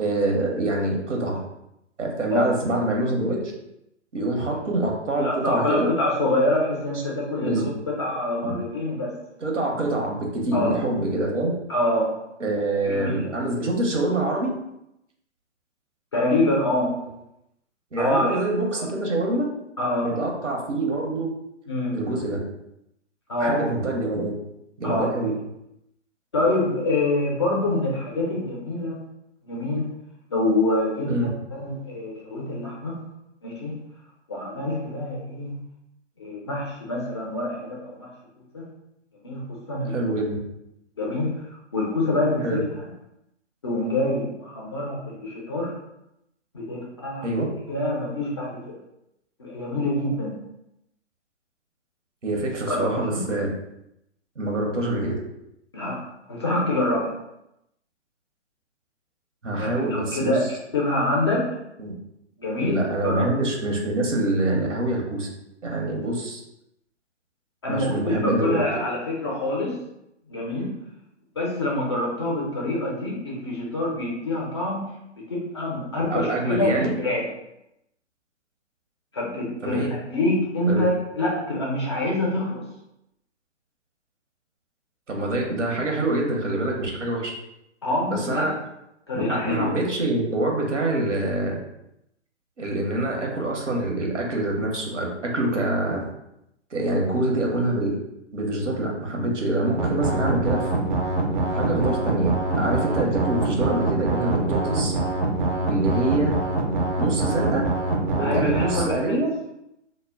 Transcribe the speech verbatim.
آه، يعني قطع. يعني بتعملها اه. بس بعد ما يعملوا سندوتش بيقوم حاطه مقطعه قطع يقطعها لك كده. قطع صغيرة بحيث ان انت تاكل يا بس دوب قطعة مرتين بس. قطع قطع بالكتير اه. بالحب كده، فاهم؟ اه. آه، جميل. انا شفت الشاورما العربي، تقريبا اه. هو بيعملوا زي بوكس كده شاورما اه. متقطع فيه برضه امم. الجزء ده. حاجه اه. في منتهى الجمدان، جمدان اه. قوي. طيب آه برضو من الحاجات الجميلة. جميل. لو جبت امم. مثلا آه شويت اللحمة، ماشي، وعملت بقى ايه، آه محشي مثلا ورق عنب او محشي كوسة. جميل، خصوصا حلو الكوسة. جدا. جميل. والكوسة بقى حلو. تمسكها، تقوم جاي محمرها في الفيجيتار، بتبقى ايوه. حاجة مفيش بعد كده، بتبقى جميلة جدا. هي فكره الصراحه، جربتها؟ بس آه، ما جربتهاش قبل كده. لا، انصحك تجربها. يعني هحاول، لو بس كده بص. اكتبها عندك. جميل، لا انا ما وجربها. بحبش، مش من الناس اللي اللي هاويه الكوسه. يعني بص، انا ما مش مش كنتش بحبها باكلها دوت. على فكرة خالص. جميل. بس لما جربتها بالطريقة دي الفيجيتار بيديها طعم، بتبقى او مقرمشة اجمد كده يعني. ومزرقة، تمام. فبتخليك حلو. انت لا تبقى مش عايزها تخلص. طب ما ده ده حاجه حلوه جدا، خلي بالك مش حاجه وحشه. اه بس لا، انا ما طريقة ح- ما حلوة. حبيتش الحوار بتاع ال ال- ان انا اكل اصلا ال- الاكل ذات نفسه، أ- اكله ك ك- يعني الكوزه دي اكلها بال بالفيجيتار. لا ما حبيتش كده. ممكن مثلا اعمل كده في حاجه اضافه تانية. عارف انت بتاكل الفيجيتار قبل كده جبنه بطاطس اللي هي نص سلقه، ايوه، اللي وتعمل هي نص مقليه. البطاطس.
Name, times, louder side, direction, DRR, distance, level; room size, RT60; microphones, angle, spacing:
voice 1, 0.0-1.4 2.0-3.4 4.1-5.9 7.4-7.6 8.4-8.6 9.4-11.5 12.4-14.6 17.9-19.4 20.0-21.3 21.9-22.4 23.4-24.3 24.8-25.3 31.1-31.3 39.9-40.4 42.4-42.6 47.2-47.4 52.2-53.5 54.4-55.2 59.4-60.4 61.8-62.0 62.6-65.3 65.6-66.4 67.7-68.6 76.0-76.9 79.6-79.9 80.7-80.8 85.1-87.3 88.1-88.5 89.1-91.5 92.6-96.0 96.7-98.0 98.3-100.7 101.5-104.9 105.7-106.3 107.0-107.6 108.2-109.3, right 2 dB, 85° right, 0 dB, 0.8 m, -25 dB
voice 2, 5.1-9.2 10.5-10.8 11.7-12.1 12.8-13.2 16.1-16.9 18.0-18.4 18.7-18.9 19.8-20.1 21.7-22.0 23.3-23.6 24.8-25.1 26.3-29.0 29.4-29.9 30.3-33.0 33.4-33.8 34.3-35.6 36.2-38.1 38.5-38.6 39.2-40.1 41.0-41.3 41.7-42.6 43.6-45.7 46.5-47.3 47.7-48.8 49.4-50.4 52.7-53.2 55.7-56.0 56.3-57.2 59.5-61.5 62.4-63.2 67.6-69.8 70.3-70.7 71.4-77.3 79.1-82.6 87.8-88.5 89.1-89.7 108.2-109.2, left 1 dB, 25° left, -3 dB, 0.4 m, -26 dB
sound 1, 99.8-108.8, right 2 dB, 45° right, 0.4 m, -24 dB
2.1 x 2.0 x 3.4 m, 0.83 s
figure-of-eight pair, 130°, 36 cm